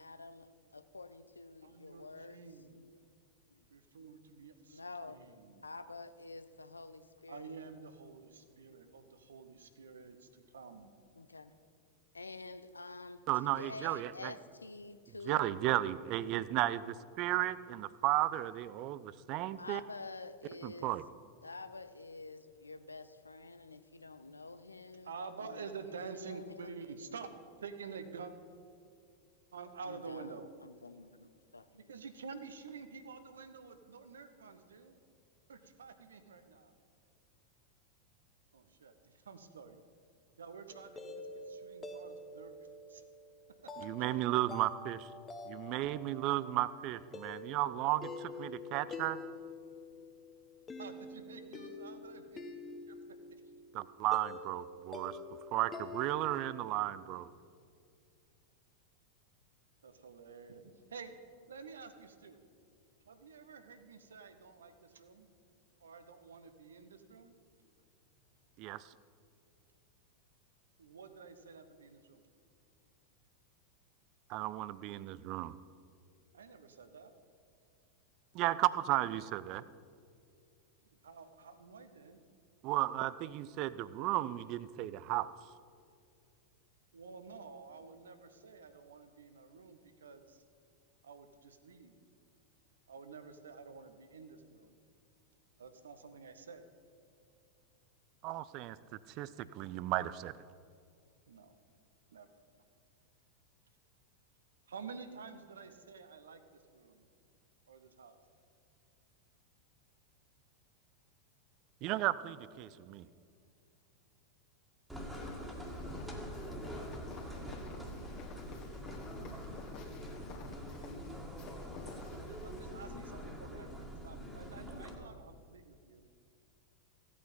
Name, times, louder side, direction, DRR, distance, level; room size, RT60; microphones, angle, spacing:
voice 1, 0.0-2.4 2.7-3.0 3.5-3.6 4.7-5.2 5.6-7.6 11.2-11.5 12.1-15.5 19.6-21.0 21.4-25.1 25.4-26.8 29.8-31.9, left 3 dB, 80° left, 13 dB, 0.5 m, -49 dB
voice 2, 1.6-2.8 3.7-4.8 5.1-5.7 7.3-10.9 25.0-27.3 27.6-28.3 29.5-30.5 31.9-35.0 35.5-36.7 38.5-39.8 40.4-42.5 42.9-43.0 43.6-43.9 50.8-53.0 59.8-61.1 61.5-62.4 63.1-65.3 65.8-67.4 70.8-72.2 76.3-77.1 81.0-82.2 86.9-90.4 91.0-92.0 92.9-94.7 95.6-96.7 101.3-101.6 102.1-102.4 104.7-107.1 107.7-108.2 122.1-126.1, right 5 dB, 70° right, 10 dB, 0.9 m, -50 dB
voice 3, 13.3-14.3 15.3-19.8 20.6-21.0 43.8-45.1 45.5-49.2 53.7-55.2 55.5-57.3 68.6-68.8 74.3-75.5 78.3-79.6 82.6-85.3 98.2-98.8 99.2-100.3 111.8-113.1, right 15 dB, 40° right, 17 dB, 0.4 m, -34 dB
sound 1, 40.7-56.6, left 2 dB, 20° left, 1.1 m, -47 dB
sound 2, 114.9-124.9, equal, 5° right, 2.1 m, -44 dB
sound 3, 115.1-122.9, left 5 dB, 40° left, 2.1 m, -52 dB
16.0 x 8.6 x 5.4 m, 2.3 s
figure-of-eight pair, 90°, 0 cm